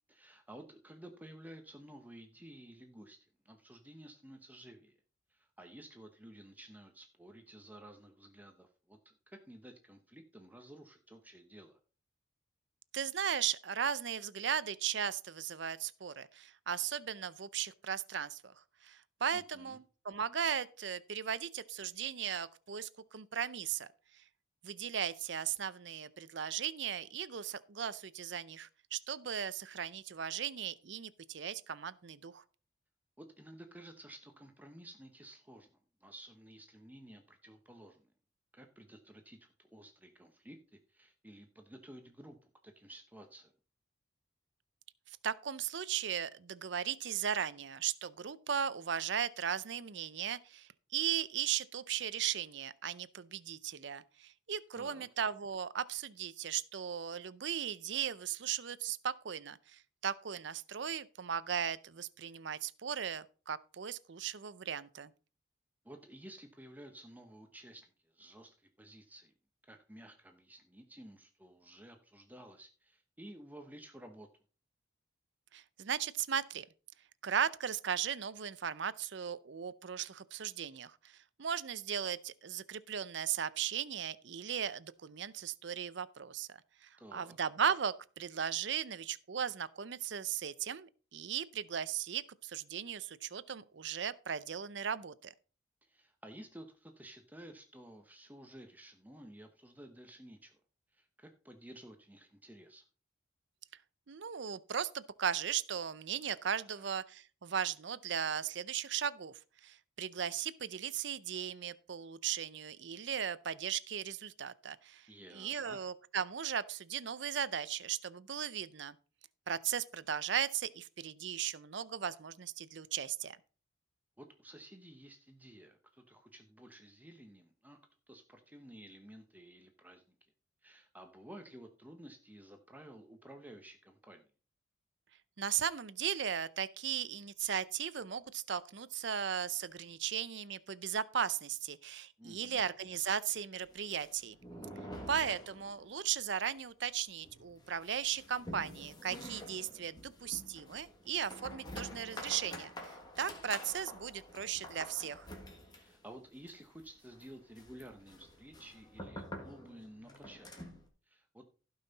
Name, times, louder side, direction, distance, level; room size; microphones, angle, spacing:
voice 1, 0.1-4.9 5.3-11.8 19.3-19.8 33.2-38.1 38.5-43.5 54.7-55.1 65.8-69.3 69.6-74.3 87.0-87.4 95.8-100.6 100.9-102.8 106.7-106.9 115.1-115.8 124.2-127.8 128.1-130.1 130.6-134.3 140.0-140.1 142.2-142.7 155.6-160.5 161.0-161.4, right 1 dB, 10° right, 0.9 m, -54 dB
voice 2, 12.9-18.4 18.8-23.9 24.6-32.4 45.2-65.1 75.5-76.6 77.2-95.3 104.1-109.3 109.6-115.1 115.3-118.9 119.5-123.4 135.4-144.4 145.1-155.3, right 8 dB, 60° right, 0.5 m, -37 dB
sound 1, 143.6-146.0 146.3-146.4 146.7-146.8 147.2-160.9, left 1 dB, 20° left, 1.5 m, -49 dB
15.5 x 5.6 x 4.0 m
head